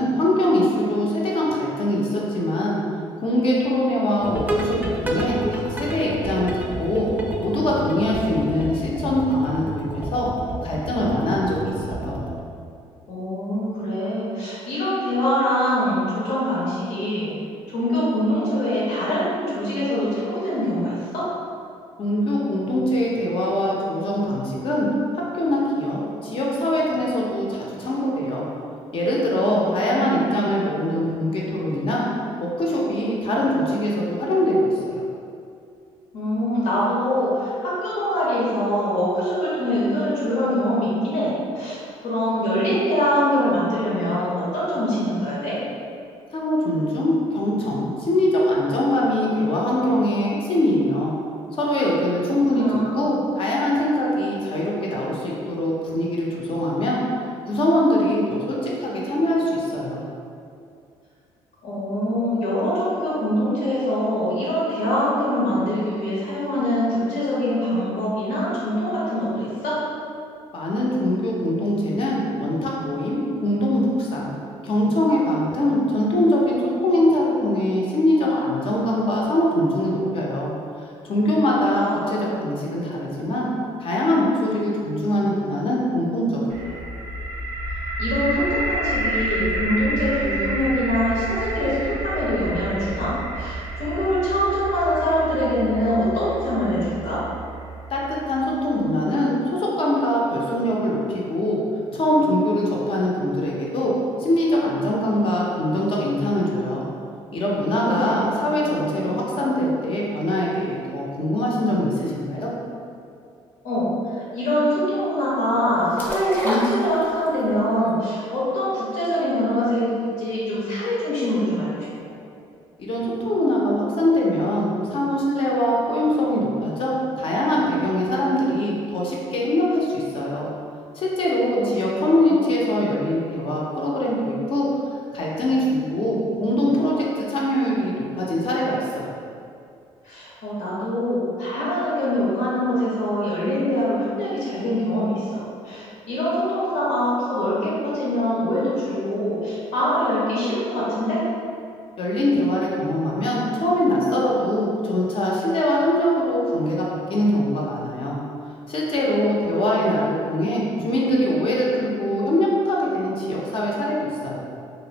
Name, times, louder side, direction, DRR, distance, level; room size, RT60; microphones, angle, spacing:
voice 1, 0.0-2.8 3.2-6.5 6.8-10.3 10.6-12.2 22.0-24.9 25.4-28.4 28.9-32.1 32.4-35.0 46.3-51.1 51.6-52.6 52.9-57.0 57.5-60.0 70.5-74.3 74.6-80.5 81.0-83.5 83.8-86.8 97.9-101.6 101.9-103.9 104.2-106.9 107.3-112.5 122.8-130.5 131.0-134.7 135.1-139.1 152.0-158.2 158.7-164.0 164.2-164.4, left 1 dB, 50° left, -3 dB, 0.6 m, -22 dB
sound 1, 4.2-12.4, right 1 dB, 15° right, 0.4 m, -29 dB
voice 2, 13.1-17.3 17.7-21.3 29.5-30.6 36.1-45.6 52.5-53.1 61.6-69.8 81.7-82.2 87.7-97.2 107.8-108.0 108.4-108.5 113.6-122.1 131.5-131.7 132.0-132.3 140.0-151.2, equal, 80° left, -7 dB, 0.9 m, -24 dB
sound 2, 86.5-98.3, right 1 dB, 90° right, 0.4 m, -29 dB
sound 3, 116.0-117.5 117.9-118.0, left 1 dB, 15° left, 0.7 m, -27 dB
2.5 x 2.0 x 2.8 m, 2.4 s
supercardioid pair, 75°, 12 cm